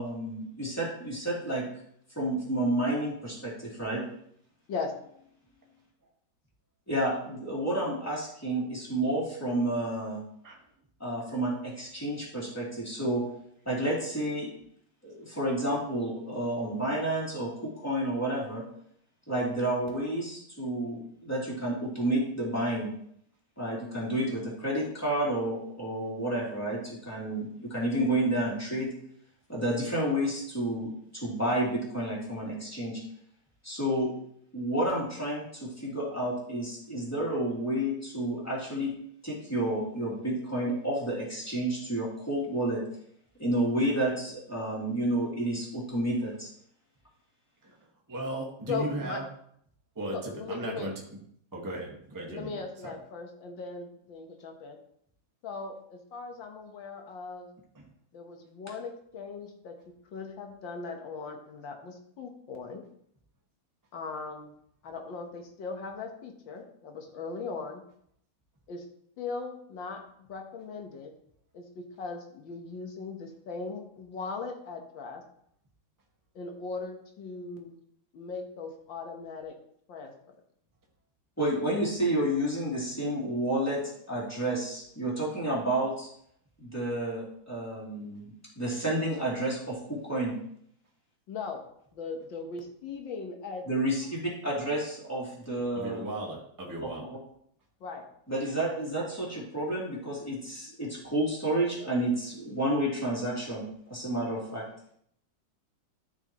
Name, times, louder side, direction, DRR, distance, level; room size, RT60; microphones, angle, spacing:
voice 1, 0.0-1.6 2.1-4.0 6.9-10.2 11.0-13.3 13.6-14.5 15.0-18.6 19.3-22.9 23.6-28.9 29.5-33.0 33.6-34.1 34.5-38.9 39.2-42.8 43.4-46.5 81.4-86.1 86.6-90.3 93.7-96.0 96.8-96.9 98.3-103.6 103.9-104.6, right 1 dB, 5° left, -6 dB, 3.1 m, -30 dB
voice 2, 48.1-49.2 49.9-50.9 51.5-52.9 57.7-57.9 95.7-97.1, right 1 dB, 10° right, -2 dB, 1.5 m, -36 dB
voice 3, 48.7-49.2 50.1-50.9 52.3-54.8 55.4-57.5 58.1-59.8 60.1-62.8 63.9-64.5 64.8-67.8 68.7-68.8 69.2-71.1 71.5-75.2 76.4-77.7 78.1-79.6 79.9-80.4 91.3-91.6 91.9-93.7 97.8-98.1, left 4 dB, 70° left, 3 dB, 2.0 m, -39 dB
13.0 x 6.6 x 3.1 m, 0.68 s
omnidirectional pair, 2.2 m